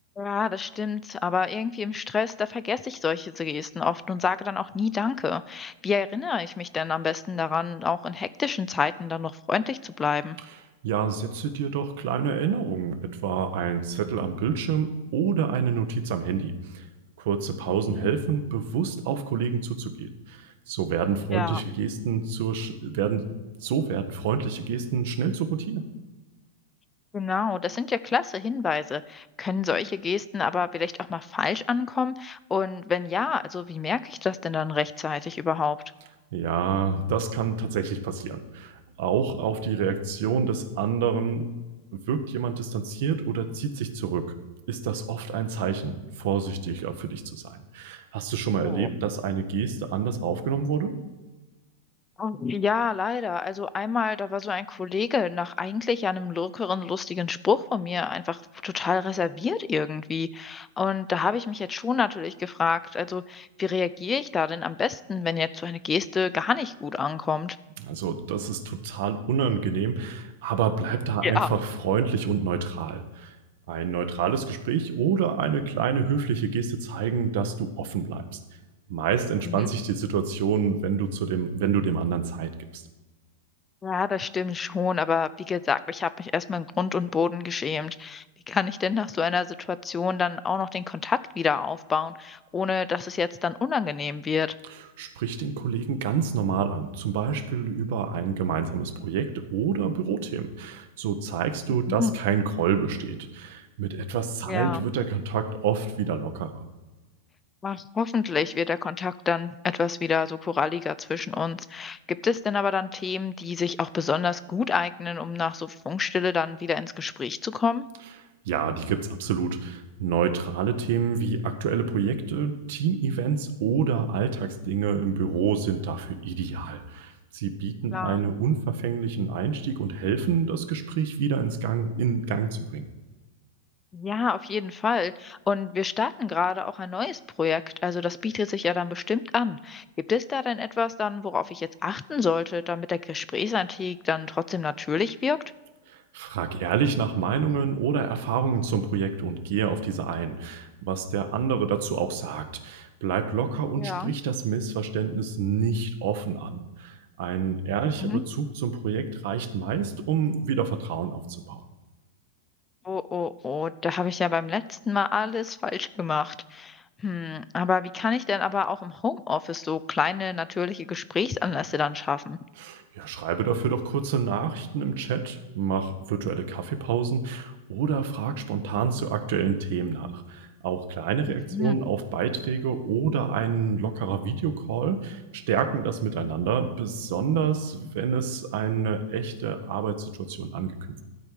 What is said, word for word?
Ja, das stimmt, aber irgendwie im Stress, da vergesse ich solche Gesten oft und sage dann auch nie Danke. Wie erinnere ich mich denn am besten daran, auch in hektischen Zeiten dann noch freundlich zu bleiben? Ja, setze dir doch kleine Erinnerungen, etwa ein Zettel am Bildschirm oder eine Notiz am Handy. Kurze Pausen helfen, bewusst auf Kollegen zuzugehen. So werden Ja. freundliche Gesten zur, Sch- werden, so werden freundliche Gesten schnell zur Routine. Genau, das sind ja klasse Hinweise. Können solche Gesten aber vielleicht auch mal falsch ankommen? Und wenn ja, also wie merke ich das denn dann rechtzeitig überhaupt? Ja, das kann tatsächlich passieren. Auch auf die Reaktion des anderen wirkt jemand distanziert oder zieht sich zurück. Ist das oft ein Zeichen, vorsichtiger für dich zu sein? Hast du schon mal Oh. erlebt, dass eine Geste anders aufgenommen wurde? Oh, ja, leider. Also einmal, da war so ein Kollege nach eigentlich ja einem lockeren, lustigen Spruch von mir einfach total reserviert irgendwie. Und da habe ich mich jetzt schon natürlich gefragt, also wie reagiere ich da denn am besten, wenn jetzt so eine Geste gar nicht gut ankommt? Also, das ist total unangenehm, aber bleib da Ja. einfach freundlich und neutral. Ein neutrales Gespräch oder eine kleine höfliche Geste zeigen, dass du offen bleibst. Meist entspannt Mhm. sich die Situation, wenn du, zu dem, wenn du dem anderen Zeit gibst. Ja, das stimmt schon, aber wie gesagt, ich habe mich erstmal in Grund und Boden geschämt. Wie kann ich denn nach so einer Situation dann auch noch den Kontakt wieder aufbauen, ohne dass es jetzt dann unangenehm wird? Sprich den Kollegen ganz normal an, zum Beispiel über ein gemeinsames Projekt oder Bürothemen. So zeigst du, dass Mhm. kein Groll besteht. Mit etwas Zeit Ja. wird der Kontakt oft wieder lockerer. Ach, hoffentlich wird der Kontakt dann etwas wieder so koralliger zwischen uns. Gibt es denn aber dann Themen, die sich auch besonders gut eignen, um nach so Funkstille dann wieder ins Gespräch zu kommen? Ja, die gibt's absolut. Neutrale Themen wie aktuelle Projekte, Team-Events oder Alltagsdinge im Büro sind dafür ideal. Sie bieten Klar. einen unverfänglichen Einstieg und helfen, das Gespräch wieder ins Gang, in Gang zu bringen. Ja, auf jeden Fall. Und wir starten gerade auch ein neues Projekt. Also das bietet sich ja dann bestimmt an. Gibt es da denn etwas dann, worauf ich jetzt achten sollte, damit der Gesprächseinstieg dann trotzdem natürlich wirkt? Frag ehrlich nach Meinungen oder Erfahrungen zum Projekt und gehe auf diese ein, was der andere dazu auch sagt. Bleib locker und Ja. sprich das Missverständnis nicht offen an. Ein ehrlicher Mhm. Bezug zum Projekt reicht meist, um wieder Vertrauen aufzubauen. Oh, oh, oh, da habe ich ja beim letzten Mal alles falsch gemacht. Hm, aber wie kann ich denn aber auch im Homeoffice so kleine natürliche Gesprächsanlässe dann schaffen? Ja, schreibe dafür doch kurze Nachrichten im Chat, mach virtuelle Kaffeepausen oder frag spontan zu aktuellen Themen nach. Auch kleine Reaktionen Mhm. auf Beiträge oder ein lockerer Videocall stärken das Miteinander, besonders wenn es eine echte Arbeitssituation angekündigt wird.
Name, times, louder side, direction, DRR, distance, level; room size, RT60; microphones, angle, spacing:
voice 1, 0.2-10.4 17.9-18.0 21.3-21.6 27.1-35.8 48.6-48.9 52.2-67.6 71.2-71.5 79.5-79.7 83.8-94.5 101.9-102.1 104.5-104.8 107.6-117.9 127.9-128.2 133.9-145.4 153.8-154.1 158.0-158.2 162.8-172.4 181.3-181.8, left 5 dB, 20° left, 15 dB, 0.3 m, -28 dB
voice 2, 10.8-16.9 17.2-23.3 23.6-25.9 36.3-41.5 41.9-44.3 44.7-50.9 67.8-73.4 73.7-78.4 78.9-82.8 95.0-106.6 118.4-132.8 145.9-161.6 172.6-190.8, right 7 dB, 60° right, 8 dB, 1.0 m, -27 dB
12.5 x 4.6 x 6.3 m, 1.1 s
hypercardioid pair, 100°, 0 cm